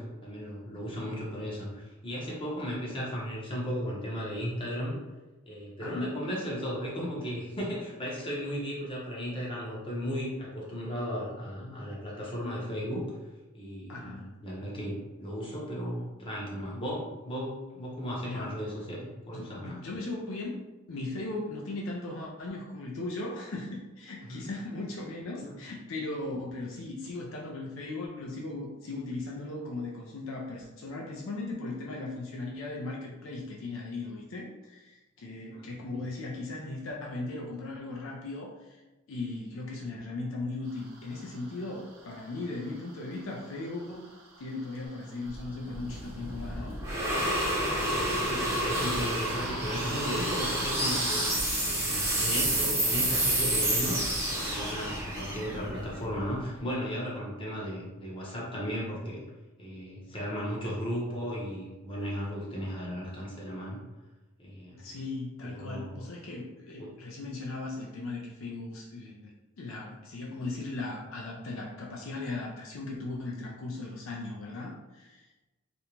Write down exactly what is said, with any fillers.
también lo, lo uso mucho para eso. Y hace poco me empecé a familiarizar un poco con el tema de Instagram, eh, pero no me convence del todo. Es como que parece que soy muy viejo ya para Instagram, o estoy muy acostumbrado a, a- a la plataforma de Facebook y, y la verdad que lo uso, pero tranqui nomás. ¿Vos, vos, vos cómo haces con las Mira, redes sociales? ¿Cuál usas más? yo me llevo muy bien. Mi Facebook no tiene tantos años como el tuyo, quizás mucho menos, pero, pero sí, sigo estando con el Facebook, lo sigo, sigo utilizándolo como de consulta personal, principalmente por el tema de la funcionalidad del marketplace que tiene adherido, ¿viste? Que, que es como vos decías, quizás necesitas vender o comprar algo rápido y creo que es una herramienta muy útil. En ese sentido, para mí, desde mi punto de vista, Facebook tiene todavía para seguir usándose por mucho tiempo más, ¿no? Sí, sí, la verdad que coincido contigo. En eso, en ese aspecto por lo menos, gana a cualquier otra plataforma, ¿no? Bueno, y ahora con el tema de, de WhatsApp también, porque eh, se arman muchos grupos y bueno, es algo que tenés al alcance de la mano. Eh, Sí, tal cual. Vos pero sabés que eh, u- recién mencionabas el tema de que Facebook, eh, la, sería como decir la, adapta, la capacidad de adaptación que tuvo en el transcurso de los años, ¿verdad?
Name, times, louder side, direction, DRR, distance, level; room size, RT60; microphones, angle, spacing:
voice 1, 0.0-4.9 5.5-13.0 13.5-19.8 24.3-24.5 25.4-25.5 35.5-35.6 47.9-51.3 51.6-59.2 59.6-63.8 64.4-64.8 65.4-66.0 66.8-66.9, equal, 25° left, -5 dB, 0.7 m, -35 dB
voice 2, 5.8-6.1 13.9-14.3 18.2-18.5 19.3-20.6 20.9-38.8 39.1-44.0 44.4-46.8 64.8-69.3 69.6-75.5, left 2 dB, 70° left, -1 dB, 0.4 m, -38 dB
sound 1, 40.7-51.4, right 2 dB, 75° right, 0.5 m, -44 dB
sound 2, 45.3-56.6, right 1 dB, 15° right, 0.7 m, -30 dB
2.5 x 2.1 x 2.9 m, 1.1 s
head